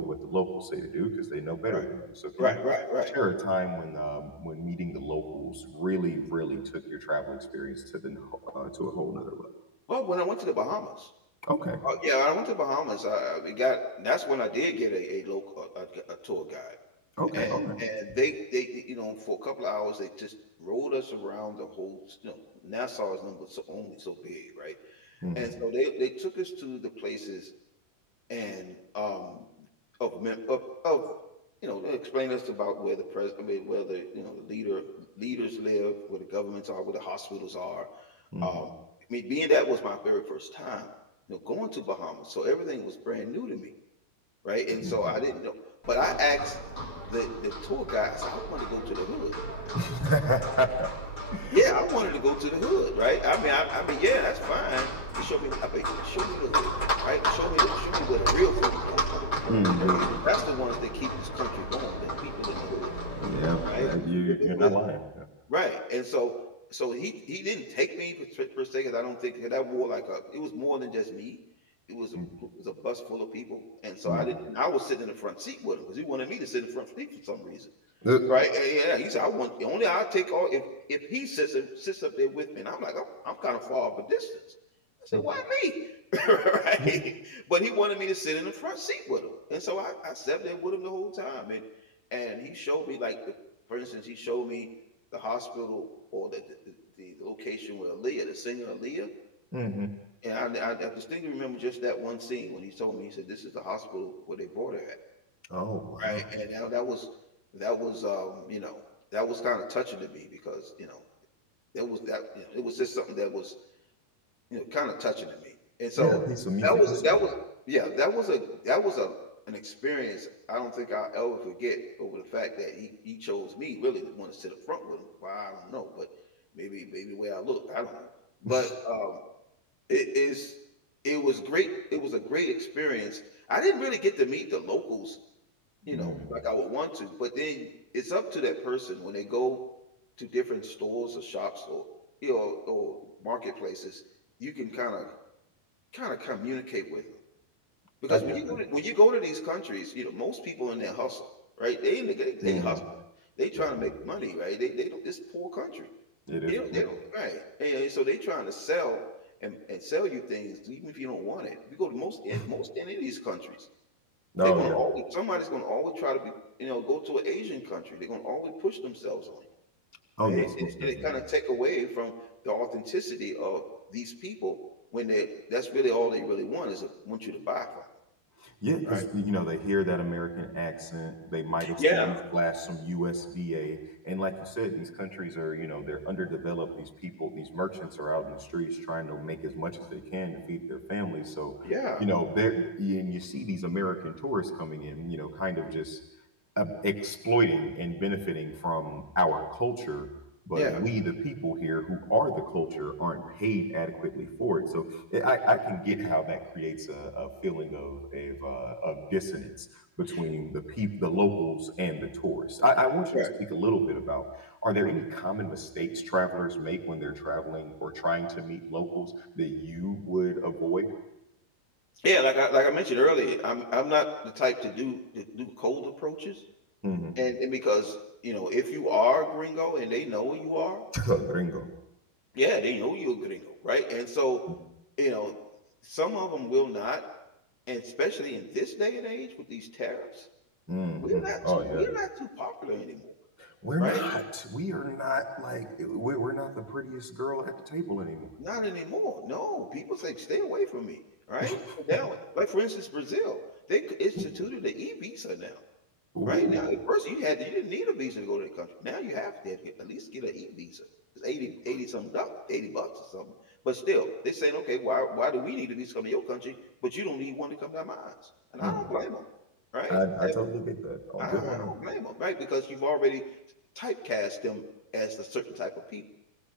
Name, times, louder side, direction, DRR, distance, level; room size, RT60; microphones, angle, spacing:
voice 1, 0.0-2.5 3.1-9.5 11.4-11.8 17.2-17.8 25.2-25.5 38.3-38.7 44.8-45.1 49.7-50.9 51.3-51.6 59.5-60.0 63.2-65.3 72.1-72.3 74.0-74.3 78.0-78.2 85.1-85.2 86.8-86.9 99.5-99.9 105.5-106.2 116.0-116.9 128.4-128.7 135.9-136.3 148.1-148.3 152.4-152.8 153.6-153.9 156.3-156.8 162.3-162.4 164.3-164.8 170.2-171.1 178.4-191.7 192.0-196.0 196.5-200.1 200.5-220.9 226.8-227.2 230.9-231.6 240.7-241.8 243.4-248.3 251.4-251.8 254.2-254.3 256.1-256.7 261.7-261.8 268.6-268.8 269.9-271.7, equal, 10° right, 2 dB, 1.1 m, -30 dB
voice 2, 2.4-3.1 9.9-11.1 11.8-16.8 17.3-20.3 20.6-22.4 22.6-24.7 25.4-27.5 28.3-29.4 30.0-31.1 31.6-34.8 35.2-37.9 38.4-38.7 39.1-40.9 41.3-43.7 44.4-45.6 45.9-46.6 47.1-49.4 51.5-54.9 55.2-56.7 57.0-59.0 59.8-62.9 63.7-63.9 64.2-64.7 65.5-66.3 66.7-71.4 71.9-72.2 72.6-77.7 78.3-84.3 85.0-85.8 86.1-87.0 87.3-91.6 92.1-93.2 93.7-94.7 95.1-99.1 100.2-104.9 106.0-107.1 107.5-108.8 109.1-111.0 111.7-113.5 114.5-115.5 115.8-116.2 116.6-117.3 117.7-119.1 119.5-126.1 126.6-128.1 128.4-129.2 129.9-130.6 131.0-133.2 133.5-135.2 135.9-137.7 137.9-139.6 140.2-141.8 142.2-144.0 144.4-145.1 145.9-147.0 148.0-151.2 151.6-152.8 153.4-155.9 156.5-159.0 159.4-163.5 164.4-166.3 166.6-169.4 170.2-172.1 172.4-173.6 173.9-174.6 174.9-177.8 178.9-179.1 181.6-182.2 191.6-192.0 200.5-200.8 213.1-213.3 222.0-226.4 227.2-228.0 228.2-230.8 232.3-234.4 235.0-235.4 235.8-237.0 237.7-240.3 241.0-241.4 241.7-243.1 243.8-244.0 248.4-251.0 251.3-253.4 253.7-255.5 256.3-260.9 261.2-263.3 263.7-266.5 266.8-268.1 268.5-269.2 269.7-270.4 271.2-273.2 273.8-274.6 274.9-276.1, left 1 dB, 50° left, 3 dB, 2.3 m, -30 dB
Livestock farm animals working animals, 45.8-63.9, right 1 dB, 25° left, 3.8 m, -32 dB
27.0 x 19.5 x 6.8 m, 0.80 s
omnidirectional pair, 4.5 m